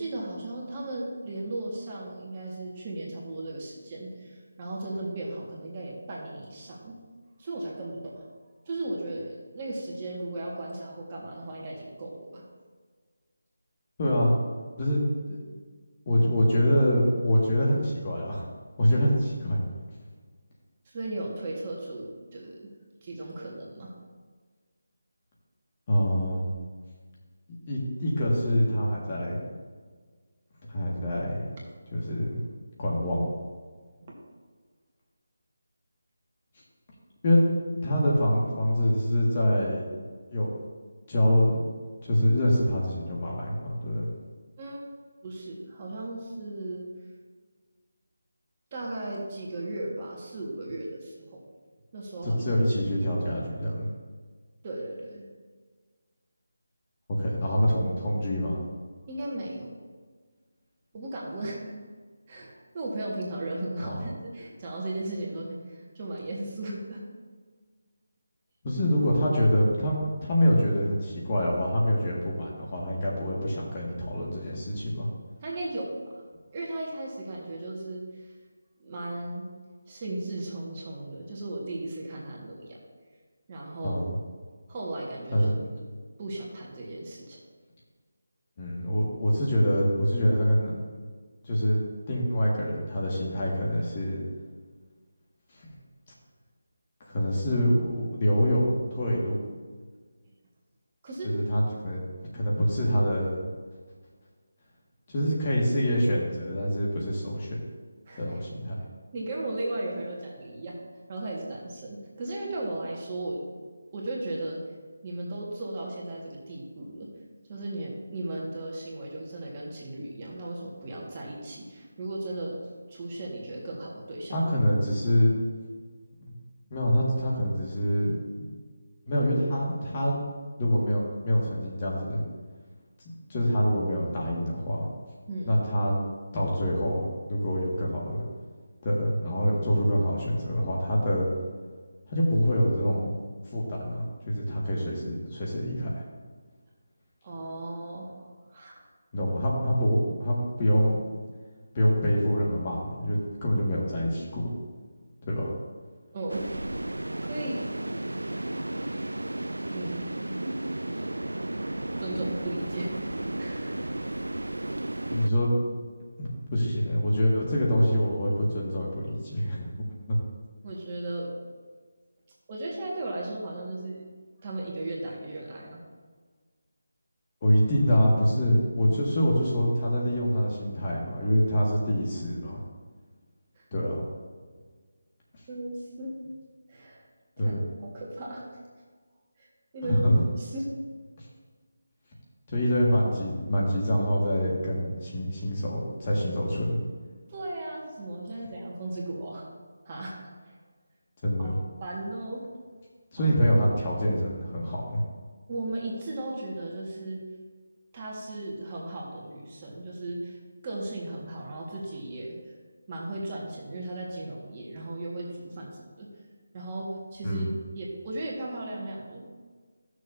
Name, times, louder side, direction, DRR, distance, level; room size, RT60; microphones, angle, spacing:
voice 1, 0.0-7.0 7.4-8.2 8.7-12.4 20.8-22.7 23.0-23.9 31.5-31.6 44.6-44.9 45.2-46.8 48.7-51.4 51.9-52.5 54.6-55.3 59.1-59.7 60.9-61.8 62.3-67.0 75.4-75.9 76.5-78.3 78.8-79.5 79.9-82.8 83.5-84.0 84.7-85.8 86.2-87.4 101.0-101.3 108.0-108.2 109.1-110.8 111.1-113.4 113.9-114.6 115.0-117.1 117.5-124.5 135.3-135.6 147.2-148.1 148.5-148.7 156.1-156.5 157.2-157.8 159.4-160.3 160.9-161.2 162.0-163.9 170.6-171.3 172.5-174.0 174.4-175.8 183.5-183.7 185.5-186.2 186.7-187.0 187.4-188.5 189.4-189.5 189.7-190.0 190.4-190.7 197.3-199.5 199.8-200.5 201.4-201.5 201.8-202.4 203.2-203.3 205.5-207.2 207.9-210.4 210.6-212.5 212.9-216.1 216.5-217.5 217.7-219.2, right 2 dB, 35° right, -3 dB, 1.8 m, -36 dB
voice 2, 14.0-14.3 14.8-15.0 15.3-15.4 16.1-18.5 18.8-19.6 25.9-26.5 27.5-29.4 30.7-31.4 31.9-32.4 32.8-33.3 37.2-37.5 37.7-39.8 40.3-40.5 41.1-41.6 42.0-44.1 52.2-53.9 57.1-58.6 63.8-64.0 68.6-75.1 83.8-84.2 85.3-85.5 88.6-90.7 91.4-91.8 92.1-94.2 97.1-98.6 98.9-99.4 101.2-102.0 102.3-103.4 105.1-107.6 108.2-108.8 124.3-125.4 126.2-126.3 126.7-128.2 129.1-130.3 130.6-132.2 133.3-134.9 135.5-136.0 136.3-138.3 138.8-141.3 142.1-143.1 143.5-146.0 149.1-151.0 151.7-154.5 155.2-155.5 165.1-165.6 166.2-170.2 177.4-182.6 183.7-184.0 187.4-187.6 189.8-190.2 192.5-196.8 201.2-201.6 203.1-205.0 217.2-217.5, equal, 35° left, -4 dB, 2.0 m, -25 dB
windy wood, 156.3-165.3, right 1 dB, 90° right, 0.4 m, -33 dB
15.0 x 6.4 x 2.8 m, 1.5 s
figure-of-eight pair, 160°, 0 cm